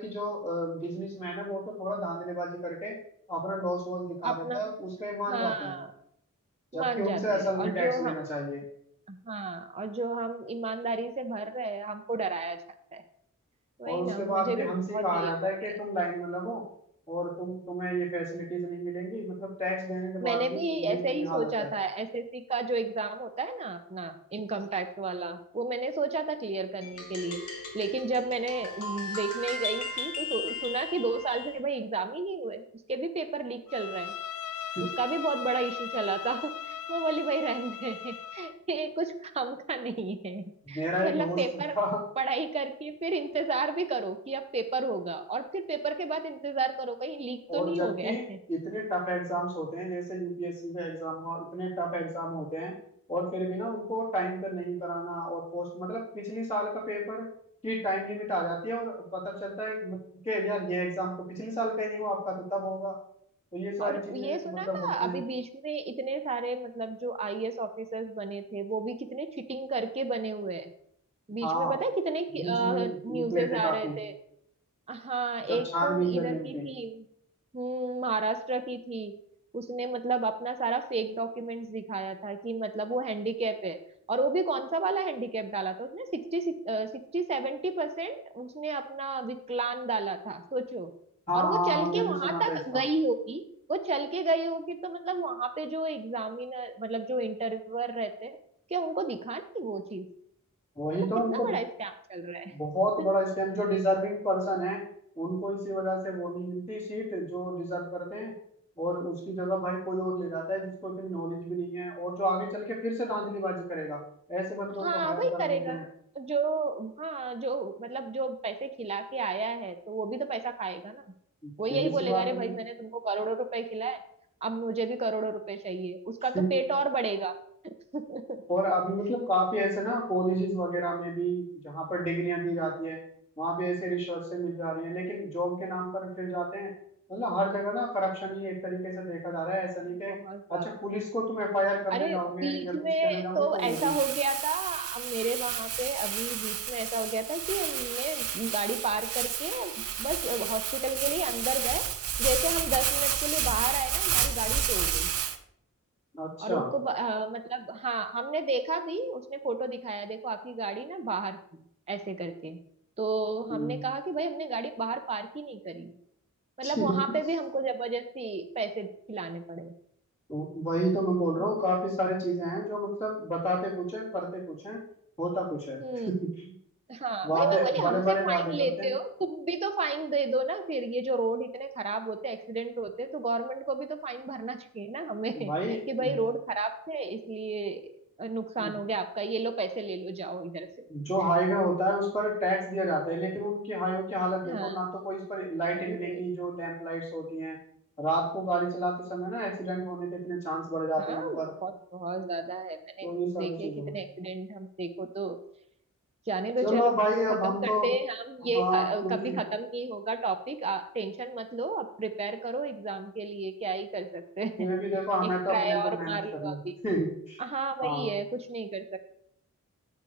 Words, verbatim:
जो बिजनेसमैन है वो तो थोड़ा धांधलीबाजी करके अपना लॉस वॉस दिखा देता है, उस पे मान जाते हैं, जबकि उनसे असल में टैक्स लेना चाहिए। हाँ, और जो हम ईमानदारी से भर रहे हैं हमको डराया जाता है। और उसके बाद हमसे कहा जाता है कि तुम लाइन में लगो और तुम तुम्हें ये फैसिलिटीज नहीं मिलेंगी, मतलब टैक्स देने के बाद। मैंने भी ऐसे ही सोचा था, एसएससी का जो एग्जाम होता है ना अपना इनकम टैक्स वाला, वो मैंने सोचा था क्लियर करने के लिए, लेकिन जब मैंने देखने गई थी तो सुना कि दो साल से भाई एग्जाम ही नहीं हुए, उसके भी पेपर लीक चल रहे हैं, उसका भी बहुत बड़ा इशू चला था। मैं बोली भाई रहने दे, ये कुछ काम का नहीं है, मतलब पेपर पढ़ाई करके फिर इंतजार भी करो कि अब पेपर होगा, और फिर पेपर के बाद इंतजार करो कहीं लीक तो नहीं हो गया। इतने टफ एग्जाम्स होते हैं, जैसे यूपीएससी का एग्जाम हो, इतने टफ एग्जाम होते हैं, और फिर भी ना उनको टाइम पर नहीं कराना, और पोस्ट मतलब पिछले साल का पेपर की टाइम लिमिट आ जाती है और पता चलता है कि यार ये एग्जाम तो पिछले साल का ही नहीं हुआ, आपका तो तब होगा। तो ये सारी चीजें ये सुना मतलब था अभी बीच में इतने सारे मतलब जो आईएएस ऑफिसर्स बने थे वो भी कितने चीटिंग करके बने हुए हैं बीच में, पता है कितने न्यूज़ेस आ रहे थे। हाँ, एक तो इधर की थी, महाराष्ट्र की थी, उसने मतलब अपना सारा फेक डॉक्यूमेंट्स दिखाया था कि मतलब वो हैंडीकैप है, और वो भी कौन सा वाला हैंडीकैप डाला था उसने, सिक्सटी सेवेंटी परसेंट उसने अपना विकलांग डाला था, सोचो। और वो चल के वहां तक गई होगी, वो चल के गई होगी, तो मतलब वहां पे जो एग्जामिनर मतलब जो इंटरव्यूअर रहते हैं क्या उनको दिखा नहीं वो चीज, वही तो उनको बड़ा स्कैम चल रहा है, बहुत बड़ा स्कैम। जो डिजर्विंग पर्सन है उनको इसी वजह से वो नहीं मिलती सीट जो डिजर्व करते हैं, और उसकी जगह भाई कोई और ले जाता है जिसको इतनी नॉलेज भी नहीं है, और जो आगे चल के फिर से धांधलीबाजी करेगा, ऐसे बंदों को हाँ वही करेगा जो हाँ जो मतलब जो पैसे खिला के आया है तो वो भी तो पैसा खाएगा ना, वो यही बोलेगा अरे भाई मैंने तुमको करोड़ों रुपए खिलाए, अब मुझे भी करोड़ों रुपए चाहिए, उसका तो पेट और बढ़ेगा। और अभी मतलब काफी ऐसे ना कॉलेजेस वगैरह में भी जहाँ पर डिग्रियां दी जाती है वहाँ पे ऐसे रिश्वत से मिल जा रही है, लेकिन जॉब के नाम पर फिर जाते हैं, मतलब हर जगह ना करप्शन ही एक तरीके से देखा जा रहा है। ऐसा नहीं कि अच्छा पुलिस को तुम एफ आई आर करने जाओगे, बीच में तो ऐसा हो गया था मेरे वहाँ पे, अभी बीच में ऐसा हो गया था कि हमने गाड़ी पार करके बस हॉस्पिटल के लिए अंदर गए, जैसे हम दस मिनट के लिए बाहर आए ना हमारी गाड़ी तोड़ गई। अच्छा। और उसको आ, मतलब हाँ हमने देखा भी, उसने फोटो दिखाया, देखो आपकी गाड़ी ना बाहर ऐसे करके, तो हमने कहा कि भाई हमने गाड़ी बाहर पार्क ही नहीं करी, मतलब वहां पे भी हमको जबरदस्ती पैसे खिलाने पड़े। तो वही तो मैं बोल रहा हूँ, काफी सारी चीजें हैं जो मतलब बताते कुछ है करते कुछ है होता कुछ है। हाँ, हमसे फाइन लेते हो, तुम भी तो फाइन दे दो ना, फिर ये जो रोड इतने खराब होते एक्सीडेंट होते तो गवर्नमेंट को भी तो फाइन भरना चाहिए ना हमें भाई, कि भाई रोड खराब थे इसलिए नुकसान हो गया आपका, ये लो पैसे ले लो जाओ इधर से। जो हाईवे होता है उस पर टैक्स दिया जाता है, लेकिन उनकी हाईवे की हालत देखो ना, तो कोई इस पर लाइटिंग देगी जो लैंप लाइट्स होती हैं, रात को गाड़ी चलाते समय ना एक्सीडेंट होने के इतने चांस बढ़ जाते हैं ऊपर, बहुत बहुत ज्यादा है। मैंने देखे कितने एक्सीडेंट, हम देखो तो जाने दो, चलो भाई अब हम करते हैं हम ये कभी खत्म नहीं होगा टॉपिक, टेंशन मत लो, अब प्रिपेयर करो एग्जाम के लिए, क्या ही कर सकते हैं, मैं भी देखो हमें तो और मार लो अभी। हाँ वही है, कुछ नहीं कर सकते।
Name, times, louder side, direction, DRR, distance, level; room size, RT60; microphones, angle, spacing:
voice 1, 0.0-3.0 3.3-5.8 6.7-8.7 13.8-16.6 17.1-21.7 34.7-34.9 40.6-41.4 41.7-42.0 47.5-52.7 53.1-57.3 57.6-62.9 63.5-65.2 71.4-71.8 72.4-74.0 75.5-76.7 91.3-92.8 100.7-101.5 102.5-104.9 105.2-108.4 108.8-115.8 121.4-122.5 126.3-126.6 128.5-133.0 133.4-136.7 137.1-140.2 140.5-142.8 143.0-143.9 156.1-156.7 163.5-163.8 166.6-167.1 170.3-174.9 175.2-175.8 176.1-176.5 177.2-178.9 185.3-186.2 188.6-188.7 190.9-197.6 198.0-201.5 203.0-204.0 206.6-207.9 208.5-209.4 214.6-216.6 216.8-217.4 217.8-218.1, right 1 dB, 30° left, -4 dB, 3.3 m, -31 dB
voice 2, 4.2-4.8 5.3-5.9 6.7-8.1 9.1-12.6 12.9-13.0 13.8-15.3 16.6-16.7 20.2-27.4 27.7-34.1 35.0-41.8 42.2-48.4 63.8-70.7 71.3-74.1 74.9-77.1 77.5-79.1 79.5-83.8 84.1-90.9 91.3-93.4 93.7-98.4 98.7-100.1 100.9-102.5 114.8-115.9 116.1-121.0 121.6-124.0 124.4-127.4 127.6-128.4 140.1-140.7 141.9-151.9 152.2-155.1 156.4-162.6 163.0-165.9 166.6-169.7 171.4-171.5 175.8-176.1 176.9-187.9 188.2-190.7 194.4-194.7 195.7-196.2 201.0-205.4 206.3-207.0 207.4-214.7 215.2-216.7 217.4-219.0, right 3 dB, 30° right, 8 dB, 0.8 m, -32 dB
sound 1, 26.8-31.6, left 4 dB, 85° left, 2.1 m, -37 dB
Bowed string instrument, 33.7-38.6, left 9 dB, 70° left, 0.4 m, -38 dB
Crumpling crinkling, 143.7-155.4, right 10 dB, 80° right, 0.9 m, -31 dB
10.5 x 8.2 x 3.1 m, 0.67 s
head